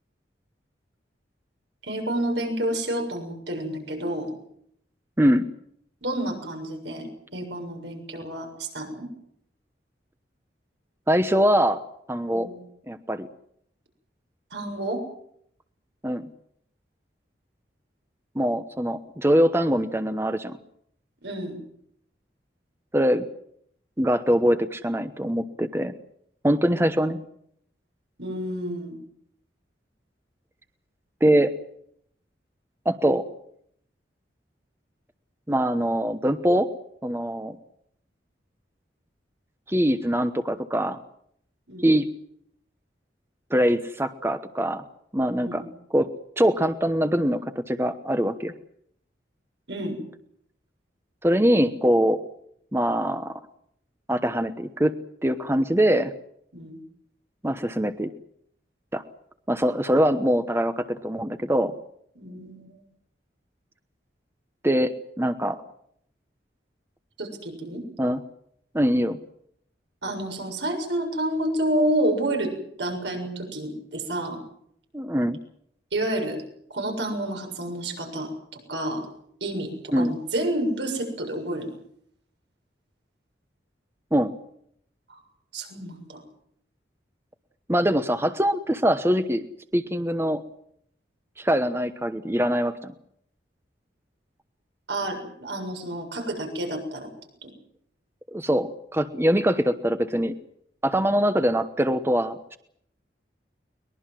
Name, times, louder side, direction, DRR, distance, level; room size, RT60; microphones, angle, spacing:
voice 1, 1.8-4.3 6.0-9.1 12.3-12.6 14.5-15.0 21.2-21.6 28.2-29.0 41.7-41.9 45.4-45.7 49.7-50.0 56.5-56.8 62.2-62.8 67.2-67.8 70.0-72.5 72.8-74.4 75.9-76.4 76.7-79.1 79.4-81.7 85.1-85.2 85.5-86.2 94.9-97.1 97.4-97.5, right 1 dB, 80° right, 4 dB, 7.0 m, -29 dB
voice 2, 11.1-11.8 12.1-12.5 12.9-13.3 16.0-16.3 18.3-20.6 22.9-23.3 24.0-25.9 26.4-27.2 31.2-31.5 32.8-33.2 35.5-36.7 37.0-37.6 39.7-41.0 41.8-42.1 43.5-44.8 45.1-45.6 45.9-46.1 46.4-48.5 51.2-52.2 52.7-53.3 54.1-54.9 55.2-56.1 57.4-58.1 58.9-59.0 59.5-61.7 64.6-65.6 68.0-68.2 68.7-69.2 74.9-75.4 79.9-80.1 84.1-84.3 87.7-89.4 89.7-90.4 91.4-92.9 98.3-100.3 100.8-102.6, equal, 15° right, 10 dB, 1.0 m, -23 dB
23.0 x 21.0 x 7.6 m, 0.68 s
head